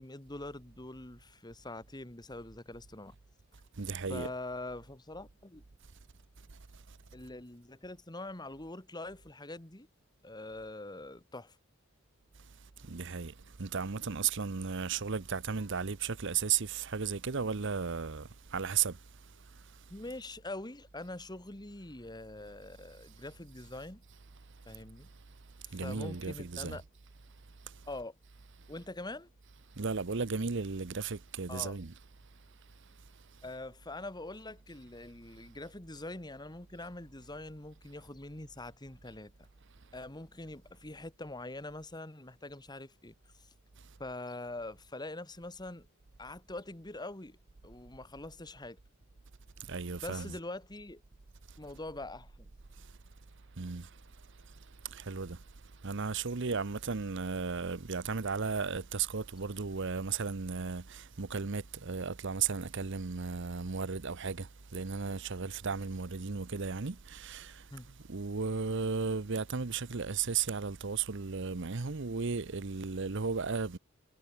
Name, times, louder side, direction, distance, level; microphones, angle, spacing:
voice 1, 0.0-3.2 4.1-5.6 7.1-9.9 10.2-11.6 19.9-24.0 24.7-25.1 25.6-26.8 27.9-28.2 28.7-29.3 31.5-31.8 33.4-39.3 39.9-43.4 44.0-45.9 46.2-47.4 47.6-48.8 50.0-51.0 51.6-52.5 67.7-67.9, left 2 dB, 20° left, 1.9 m, -44 dB
voice 2, 3.8-4.3 6.7-7.0 12.8-19.8 24.7-24.8 25.7-26.8 27.6-27.8 29.7-31.9 49.6-50.3 51.5-51.6 52.8-52.9 53.6-54.0 54.5-54.6 54.8-55.4 55.8-67.7 68.1-73.8, right 5 dB, 65° right, 0.9 m, -35 dB
head